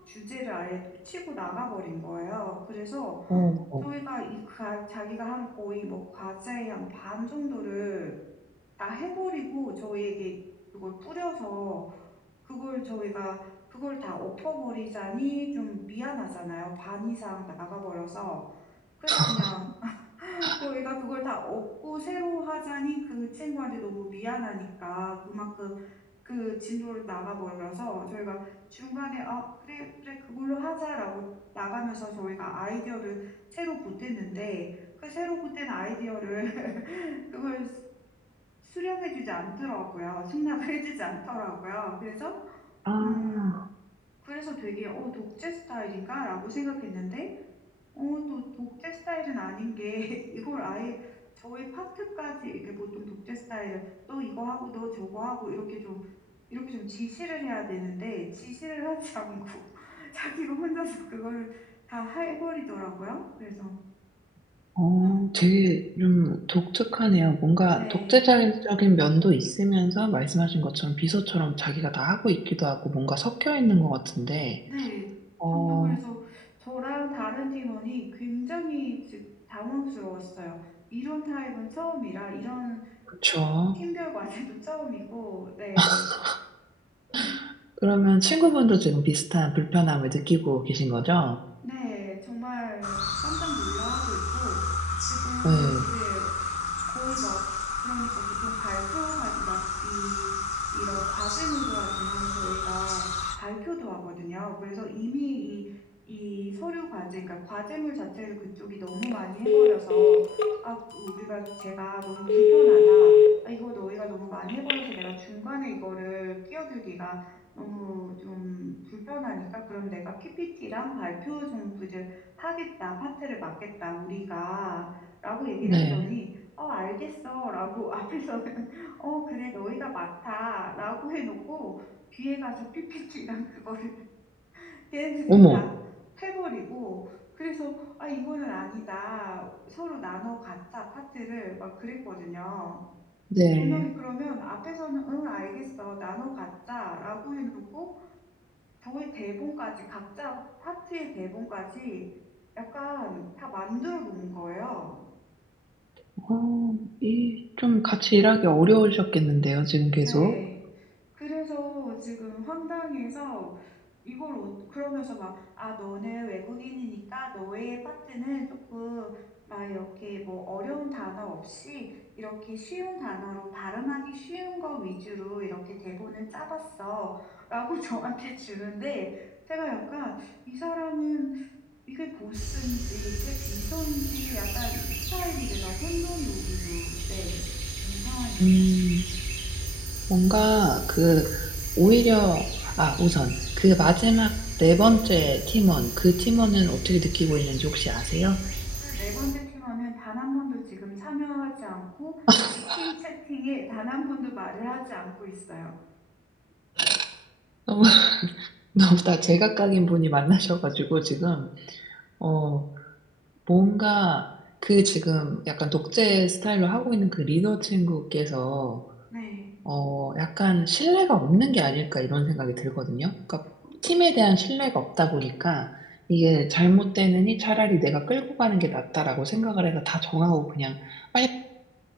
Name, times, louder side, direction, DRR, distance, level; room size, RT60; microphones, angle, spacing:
voice 1, 0.1-0.8 1.0-3.5 3.8-8.1 8.8-10.4 10.7-12.1 12.4-18.4 19.0-26.0 26.2-31.2 31.5-34.7 35.0-37.7 38.6-42.7 43.0-43.6 44.2-47.3 47.9-53.8 54.1-56.0 56.5-63.8 65.0-65.2 67.7-68.3 74.7-75.0 75.5-79.2 79.5-82.9 83.8-86.1 87.1-87.5 91.6-94.6 95.0-96.3 96.9-97.4 97.8-100.3 100.7-105.8 106.1-123.5 123.8-126.3 126.6-133.9 134.5-135.7 136.2-142.8 143.6-148.0 148.8-152.0 152.7-155.0 160.0-160.6 161.2-163.8 164.0-168.4 168.7-169.2 169.5-181.5 181.9-187.4 187.8-188.5 198.8-202.3 202.8-205.7 219.1-219.5, left 1 dB, 10° left, -4 dB, 2.9 m, -36 dB
voice 2, 3.3-3.9 19.1-19.5 20.4-20.6 42.8-43.6 64.8-74.9 75.4-76.0 83.2-83.8 85.8-86.4 87.1-87.5 87.8-91.4 95.4-95.8 125.6-126.1 135.3-135.6 143.3-143.8 156.2-160.4 188.4-189.0 190.1-198.4 202.3-202.9 206.8-207.2 207.7-212.9 213.5-214.3 214.6-218.8 219.7-223.4 223.8-231.3, right 2 dB, 25° right, 11 dB, 0.5 m, -23 dB
sound 1, 92.8-103.4, left 4 dB, 35° left, 0.9 m, -30 dB
Telephone, 108.9-109.1 109.4-110.5 111.1-111.2 111.6-111.7 112.2-113.3 114.5-115.1, left 8 dB, 70° left, 1.3 m, -18 dB
sound 2, 182.3-199.3, right 1 dB, 80° right, 3.1 m, -33 dB
10.5 x 9.6 x 5.5 m, 0.98 s
head